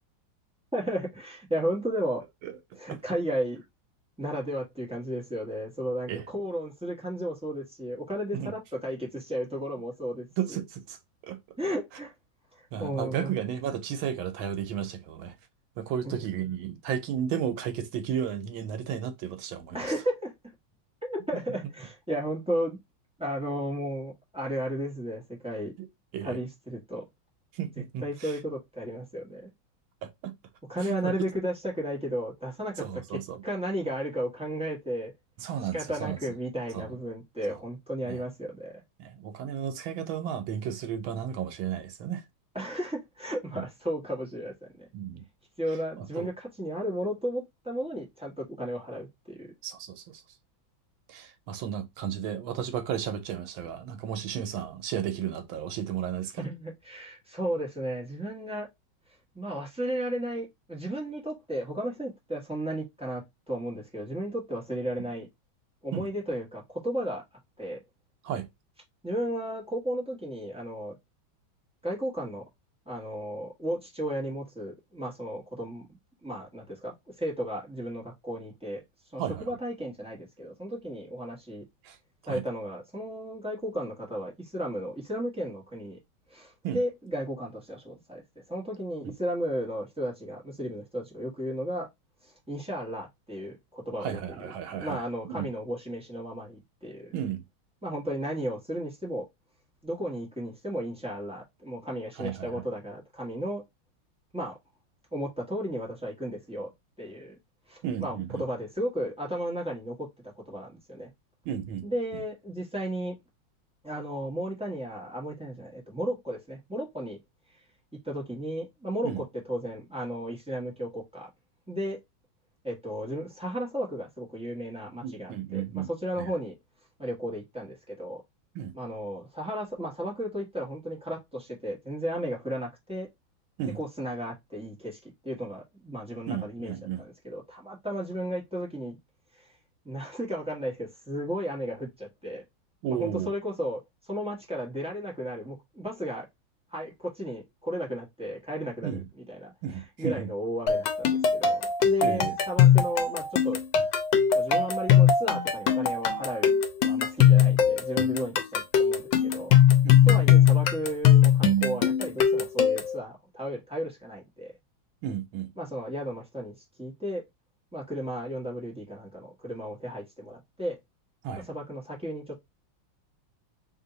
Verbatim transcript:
いや、本当でも、海外ならではっていう感じですよね。そのなんかえ、口論する感じもそうですし、お金でさらっうん。と解決しちゃうところもそうですそうそうし。そうそう。まあ、まあ、額がうん。ね、まだ小さいから対応できましたけどね。まあ、こういう時うん。に大金でも解決できるような人間になりたいなって私は思いました。いや、本当、あの、もう、あるあるですね。世界旅えしてると。絶対そういうことってありますよね。お金はなるべく出したくないけど、出さなかっそうたそうそう。結果何があるかを考えて仕そうなんですよ、方なくそうなんですよ。みたいな部そう。分ってそ本当にう。ね。ありますよね。ね、お金の使い方をまあ勉強する場なのかもしれないですよね。まあそうかもしれませんね。うん。必要な、自分があと、価値にあるものと思ったものにちゃんとお金を払うっていう。そうそうそうそう。まあそんな感じで私ばっかり喋っちゃいましたが、なんかもししゅんさんシェアできるようになったら教えてもらえないですか？そうですね。自分が、まあ忘れられない、自分にとって、他の人にとってはそんなにかなとは思うんですけど、自分にとって忘れられない思いうん。出というか言葉があって、はい。自分は高校の時に、あの、外交官の、あの、を父親に持つ、まあその子供、まあなんていうんですか、生徒が自分の学校にいて、その職場はいはいはい。体験じゃないですけど、その時にお話しさはい。れたのが、その外交官の方はイスラムの、イスラム圏の国うん。で外交官としては仕事されてて、その時にうん。イスラムの人たちが、ムスリムの人たちがよく言うのが、インシャアラーっていう言葉をよく言う。はいはいはいはいはいはい。まあ、あの、うん。神のご示しのままにっていう、うん。まあ本当に何をするにしても、どこに行くにしてもインシャアラー、もう神が示したはいはいはい。ことだから、神の、まあ、思った通りに私は行くんですよっていう、うん。うん。まあ言葉ですごく頭の中に残ってた言葉なんですよね。うん。うん。うん。で、実際に、あの、モーリタニア、あ、モーリタニアじゃない、えっと、モロッコですね。モロッコに行った時に、まあ、モロッコっうん。て当然、あの、イスラム教国家で、えっと、自分、サハラ砂漠がすごく有名なうん。街があっうん。て、まあ、そちらの方にまあ旅行で行ったんですけど、うん。まあ、あの、サハラさ、まあ、砂漠といったら本当にカラッとしてて、全然雨が降らなくて、で、こううん。砂があっていい景色っていうのが、まあ自分の中でイメージだったんですけど、たまたま自分が行った時に、なぜかわかんないですけど、すごい雨が降っちゃって、おまあ、本当そお。れこそ、その街から出られなくなる、もうバスが、はい、こっちに来れなくなって帰れなくなるうん。みたいなうん。うぐらいん。の大雨だったんですけど、で、砂漠の、まあちょっと、まあ自分はあんまりそのツアーとかにお金を払うのはあんま好きじゃないんで、自分でどうにかしたいと思うんですけど、うん。とはいえ砂漠の観光はやっぱりどうしてもそういうツアーを頼る、頼るしかないんで、うん。うん。まあその宿の人に聞いて、まあ車、よんダブリューディー かなんかの車を手配してもらって、はい。砂漠の砂丘にちょっ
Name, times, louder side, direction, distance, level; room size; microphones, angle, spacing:
voice 1, 0.7-2.2 2.7-3.6 4.2-10.6 11.6-12.1 12.8-13.4 16.0-16.2 19.7-20.5 21.0-22.8 23.2-25.7 26.2-27.0 28.0-29.5 30.7-32.9 33.1-35.1 35.7-38.8 42.5-44.9 45.6-49.5 56.4-58.7 59.3-65.3 65.8-67.2 67.6-67.8 69.0-70.9 71.8-72.4 72.9-78.8 79.1-81.6 82.3-86.0 86.3-88.2 88.5-91.9 92.5-97.1 97.8-99.3 99.8-103.6 104.3-104.5 105.1-106.7 107.0-107.4 107.7-111.1 111.8-113.2 113.8-117.2 118.0-121.3 121.7-122.0 122.6-126.5 127.0-128.2 128.7-133.1 133.7-135.0 135.2-139.0 139.8-142.4 142.9-143.8 144.1-146.3 146.7-148.9 149.2-153.9 154.3-156.5 156.8-159.6 160.1-164.5 165.6-167.2 167.7-170.8 171.3-172.4, equal, 5° right, 1.1 m, -34 dB
voice 2, 10.4-11.0 11.2-11.4 12.7-15.3 15.8-19.9 25.8-25.9 26.1-26.4 27.5-28.4 30.0-30.3 30.8-31.1 32.8-33.4 35.4-36.2 36.7-36.9 38.0-38.2 39.0-42.2 43.5-43.6 44.9-45.2 46.0-46.3 49.6-50.0 51.1-56.4 65.9-66.1 68.2-68.5 79.2-79.6 81.8-82.0 82.2-82.4 86.6-86.8 94.0-95.5 97.1-97.4 102.2-102.6 107.8-108.4 111.4-111.9 119.0-119.2 125.0-125.9 126.2-126.3 128.5-128.7 133.6-133.8 136.3-137.0 142.8-143.3 148.8-149.1 149.6-150.3 152.0-152.3 159.8-160.2 165.0-165.5 171.2-171.4, right 9 dB, 90° right, 1.6 m, -33 dB
sound 1, 150.7-163.0, left 8 dB, 70° left, 1.4 m, -21 dB
3.5 x 2.8 x 3.9 m
omnidirectional pair, 2.2 m